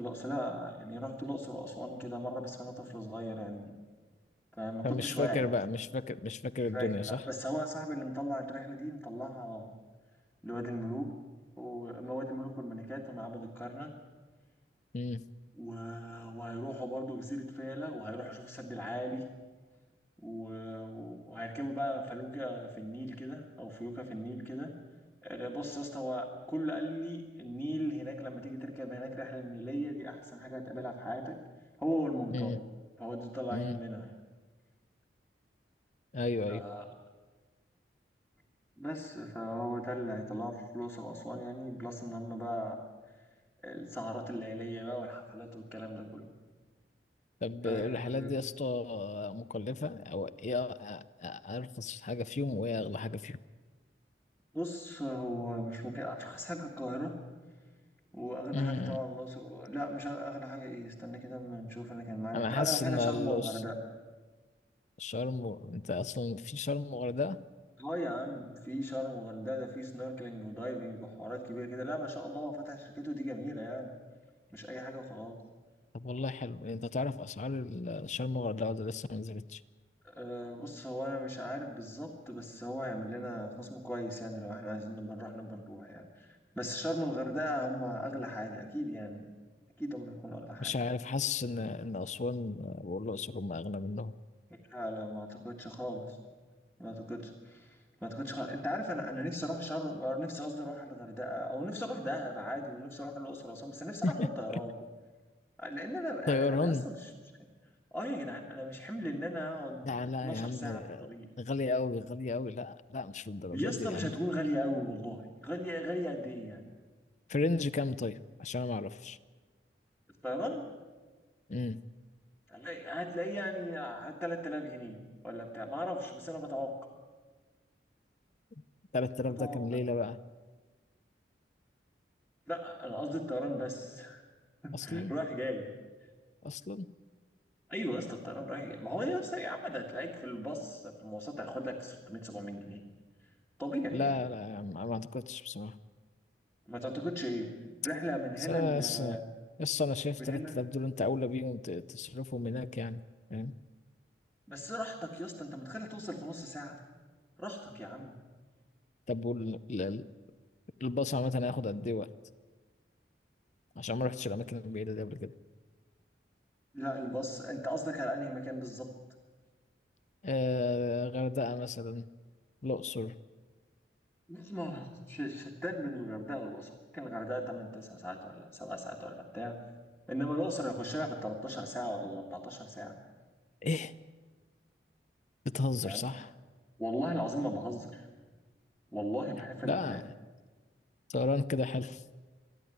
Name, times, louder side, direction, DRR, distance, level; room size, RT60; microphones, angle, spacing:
voice 1, 0.0-3.7 4.5-5.5 6.7-9.7 10.4-11.2 11.6-13.9 15.6-19.2 20.2-24.7 25.2-31.4 31.8-32.6 33.0-34.1 36.5-36.9 38.8-42.8 43.6-46.3 47.6-48.3 54.5-57.2 58.1-63.7 67.8-73.9 74.5-75.4 80.0-89.3 89.8-90.8 94.7-96.2 96.8-104.7 105.6-107.1 107.4-107.5 107.9-109.9 110.2-111.3 113.5-116.6 120.2-120.7 122.5-125.0 125.2-126.8 129.4-129.6 132.5-134.2 134.6-135.7 137.7-142.9 143.6-144.2 146.7-147.5 147.8-149.2 150.2-150.5 154.5-156.8 157.4-158.2 166.7-168.9 174.3-179.6 180.1-183.0 185.8-186.1 186.8-188.1 188.9-190.0, equal, ahead, -3 dB, 1.8 m, -38 dB
voice 2, 4.8-7.2 14.9-15.2 32.3-32.6 33.5-33.8 36.1-36.6 47.4-53.4 58.5-59.0 62.3-63.6 65.0-67.4 75.9-79.6 90.6-94.1 104.0-104.6 106.3-106.8 109.8-114.1 117.3-119.2 121.5-121.8 128.9-130.2 134.7-135.1 136.4-136.9 143.9-145.8 148.5-149.2 149.6-153.0 153.3-153.5 159.1-160.0 160.8-162.1 163.8-165.3 170.2-172.1 172.6-173.2 183.6-183.9 185.5-186.3 189.6-190.0 191.1-192.0, left 3 dB, 40° left, 15 dB, 0.6 m, -34 dB
27.0 x 10.5 x 9.3 m, 1.3 s
head